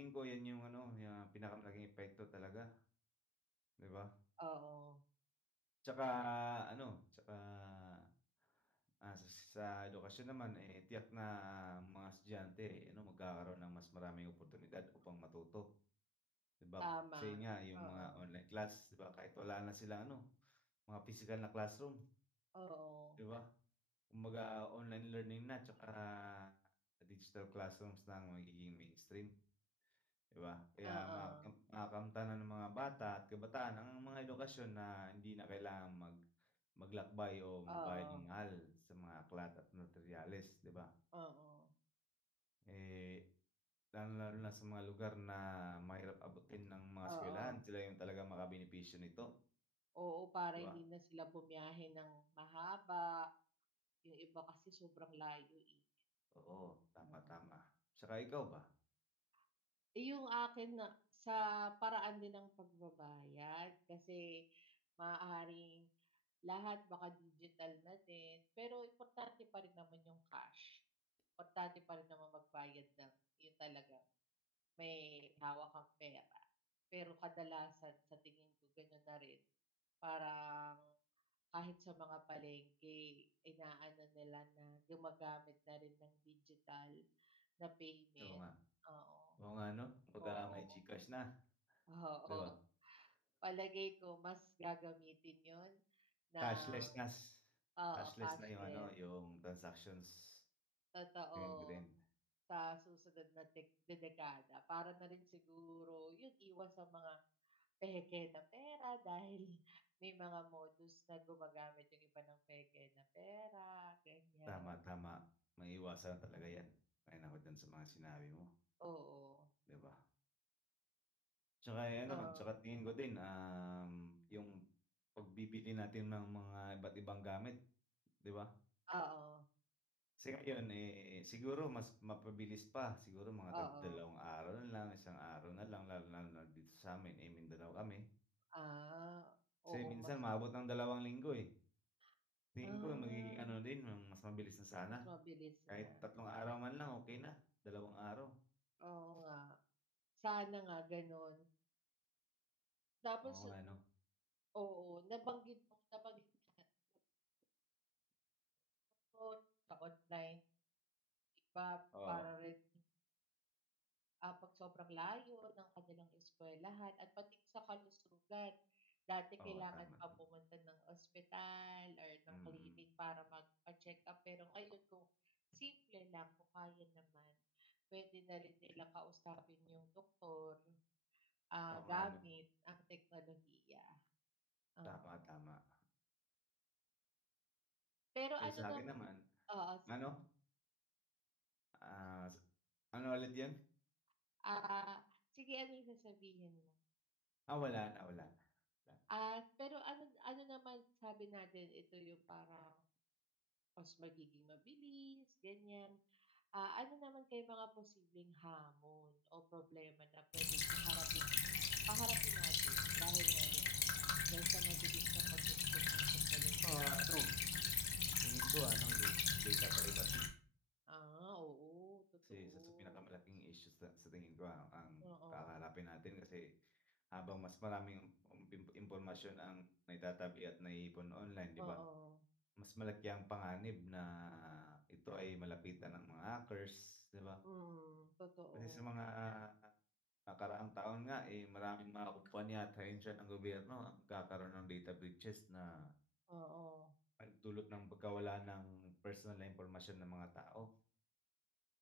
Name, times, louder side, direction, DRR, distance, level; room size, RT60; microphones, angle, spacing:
voice 1, 0.0-2.7 3.8-4.1 5.8-8.1 9.0-15.7 16.6-16.8 17.2-20.6 20.9-22.0 23.2-23.5 24.1-26.5 27.1-29.3 30.3-36.2 36.8-40.9 42.6-43.2 43.9-49.3 50.6-50.7 56.3-57.7 58.0-58.7 88.2-88.5 89.4-91.4 92.3-92.5 96.4-97.4 97.9-100.4 101.3-101.9 114.5-115.2 115.6-116.7 117.1-118.5 119.7-120.0 121.6-124.6 125.2-127.5 128.2-128.5 130.2-138.1 139.7-141.5 142.5-145.1 145.7-147.4 147.6-148.3 153.2-153.8 161.9-162.2 169.4-170.0 172.3-172.8 181.7-182.2 184.8-185.6 188.4-189.2 189.9-190.2 191.8-192.4 192.9-193.6 197.5-198.3 198.9-199.0 216.6-217.3 218.1-220.3 222.2-226.5 227.1-231.8 232.6-234.8 235.1-237.4 238.5-239.7 240.3-245.9 247.2-250.7, equal, 5° left, 4 dB, 0.8 m, -51 dB
voice 2, 4.4-5.0 16.8-17.4 17.7-18.2 22.5-23.2 30.8-31.5 37.7-38.2 41.1-41.7 47.0-47.5 49.9-53.3 54.0-55.8 57.0-57.4 59.9-65.9 66.4-68.9 69.2-70.8 71.6-73.1 73.4-74.0 74.8-76.4 76.9-77.9 78.4-78.5 78.8-79.4 80.0-81.0 81.5-88.4 88.8-89.4 90.2-90.7 91.9-92.6 92.8-93.1 93.4-96.1 96.3-96.9 97.8-98.9 100.9-101.8 102.5-107.2 107.5-112.9 113.1-114.7 118.8-119.5 122.1-122.4 128.9-129.4 133.5-134.0 138.5-139.4 139.6-140.1 142.0-142.1 142.6-143.5 145.0-146.0 148.8-149.6 150.2-151.5 153.0-153.8 154.5-155.6 155.9-156.2 159.1-159.4 159.7-160.4 161.5-161.8 162.1-162.5 164.2-167.2 167.6-168.0 168.3-171.1 171.3-173.4 173.8-175.0 175.5-177.3 177.6-179.9 180.2-180.8 181.5-184.0 184.8-185.3 188.1-189.0 189.5-189.8 194.4-196.7 199.1-202.8 203.8-206.0 206.3-211.2 211.9-213.7 214.3-216.0 216.3-216.9 220.9-222.0 222.3-223.0 225.0-225.5 231.6-232.2 237.4-238.9 246.3-246.9, right 2 dB, 15° right, 10 dB, 0.3 m, -52 dB
Stream / Trickle dribble, 210.3-220.3, left 6 dB, 55° left, 0.7 m, -39 dB
3.6 x 3.4 x 3.1 m, 0.40 s
cardioid pair, 55°, 48 cm